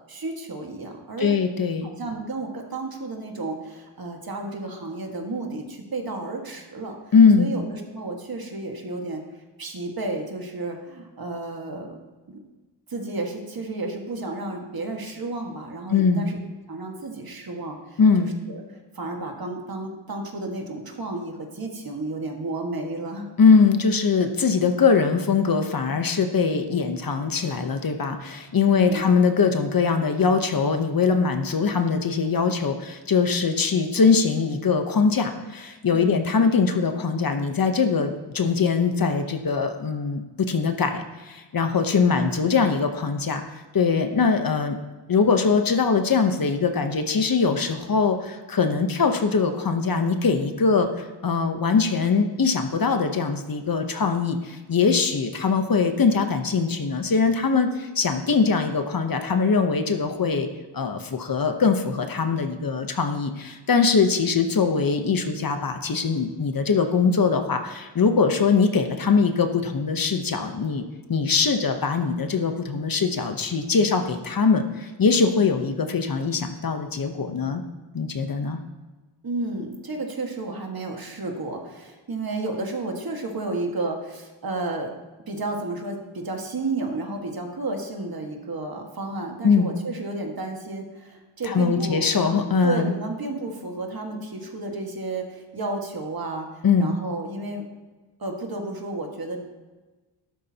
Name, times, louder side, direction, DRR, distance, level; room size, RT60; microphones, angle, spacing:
voice 1, 0.1-1.3 1.8-7.0 7.4-9.2 9.6-12.0 12.3-12.4 12.9-16.4 16.7-23.3 28.7-29.0 35.9-36.1 41.9-42.3 79.2-84.9 85.3-97.6 98.2-99.4, right 2 dB, 50° right, 2 dB, 1.7 m, -32 dB
voice 2, 1.2-1.9 7.1-7.5 15.9-16.3 18.0-18.3 23.4-43.4 43.7-44.8 45.1-60.5 60.7-77.6 77.9-78.6 89.4-89.7 91.4-92.9 96.6-96.9, left 5 dB, 50° left, 7 dB, 0.9 m, -22 dB
13.0 x 12.0 x 2.9 m, 1.2 s
wide cardioid pair, 145°, 44 cm